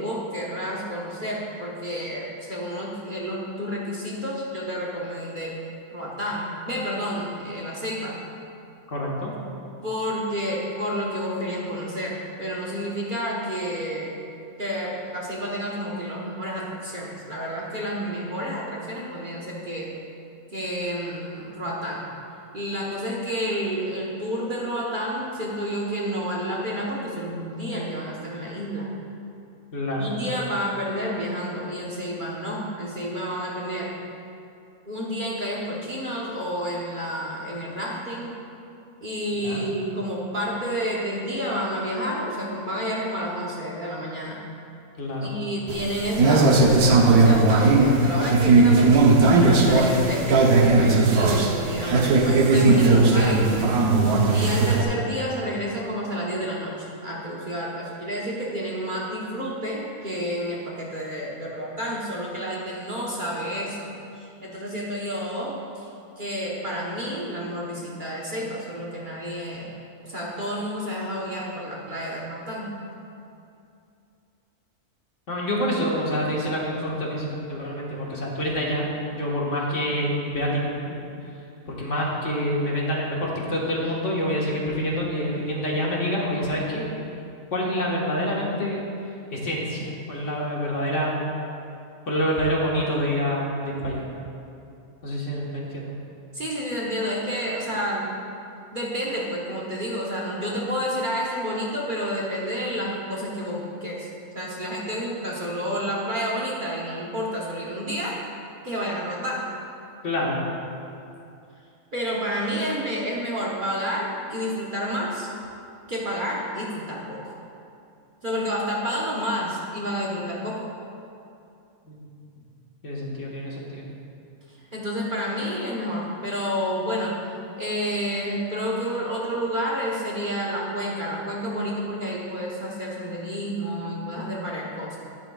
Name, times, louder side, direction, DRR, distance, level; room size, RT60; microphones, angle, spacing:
voice 1, 0.0-5.5 5.9-8.2 9.8-14.1 14.6-19.9 20.5-22.1 22.5-28.9 30.0-33.9 34.8-38.3 39.0-44.4 45.2-49.1 49.4-53.8 54.3-63.9 64.2-65.9 66.2-69.7 70.0-72.7 96.3-98.1 98.7-104.1 104.3-108.2 108.6-109.5 111.9-115.3 115.9-117.3 118.2-120.7 124.5-127.2 127.6-135.0, equal, 40° right, -4 dB, 1.1 m, -30 dB
voice 2, 8.9-9.3 29.7-30.1 39.3-39.7 45.0-45.3 75.3-78.9 79.1-80.6 80.9-81.0 81.8-86.8 87.5-88.8 89.3-91.2 92.0-94.1 95.0-95.9 110.0-110.4 121.8-122.0 122.8-123.8, equal, 55° left, -4 dB, 1.8 m, -27 dB
sound 1, 45.7-54.8, right 3 dB, 85° right, 1.3 m, -18 dB
11.0 x 11.0 x 2.3 m, 2.6 s
omnidirectional pair, 1.5 m